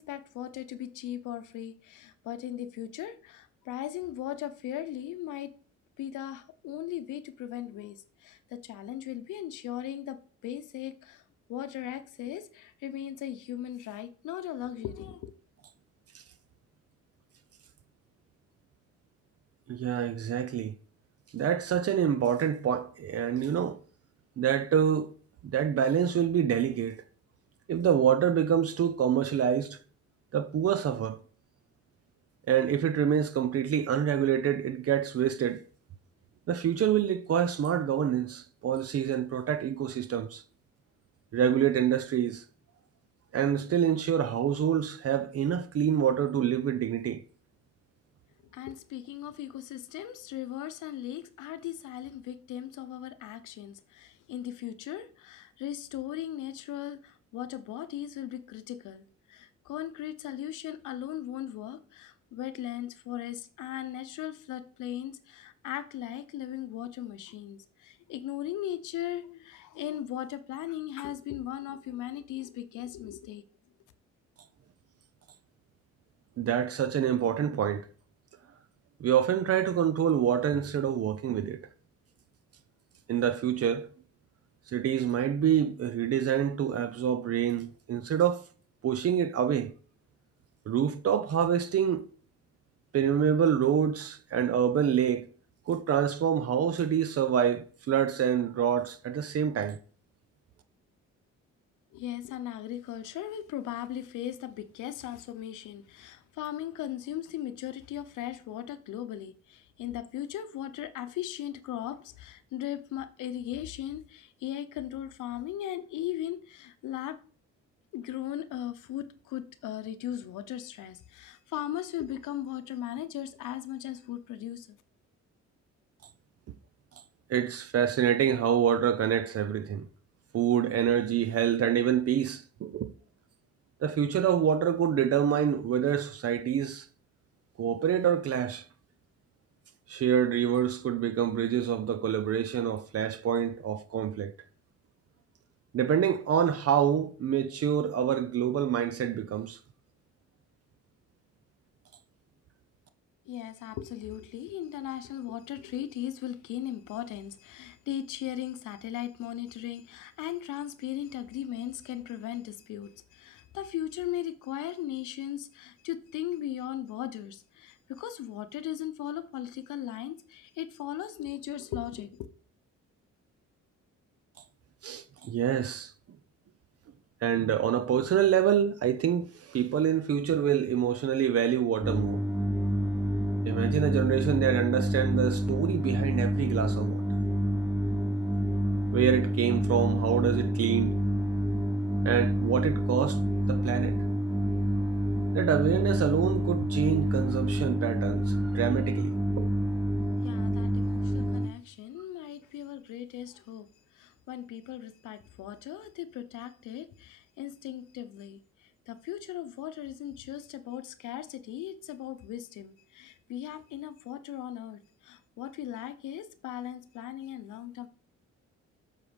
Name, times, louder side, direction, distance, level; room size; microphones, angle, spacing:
voice 1, 0.0-5.5 6.0-11.2 11.5-15.3 48.5-59.0 59.3-73.4 101.9-117.2 117.9-124.8 153.3-172.3 200.2-203.7 203.9-217.9, left 12 dB, 80° left, 0.8 m, -38 dB
voice 2, 19.7-20.7 21.3-23.8 24.4-25.1 25.4-27.0 27.7-29.8 30.3-31.2 32.5-35.6 36.5-40.4 41.3-42.4 43.3-47.2 76.4-77.9 79.0-81.6 83.1-83.9 84.7-88.4 88.8-89.7 90.7-92.1 92.9-95.3 95.7-99.8 127.3-129.9 130.3-132.9 133.8-136.9 137.6-138.7 139.9-144.3 145.7-149.6 174.8-175.9 177.2-182.2 183.5-187.0 188.9-190.9 192.0-193.2 193.5-194.0 195.3-199.5, right 9 dB, 50° right, 0.7 m, -26 dB
sound 1, 181.8-201.5, equal, 5° right, 1.0 m, -28 dB
8.0 x 5.8 x 5.1 m
cardioid pair, 90°, 30 cm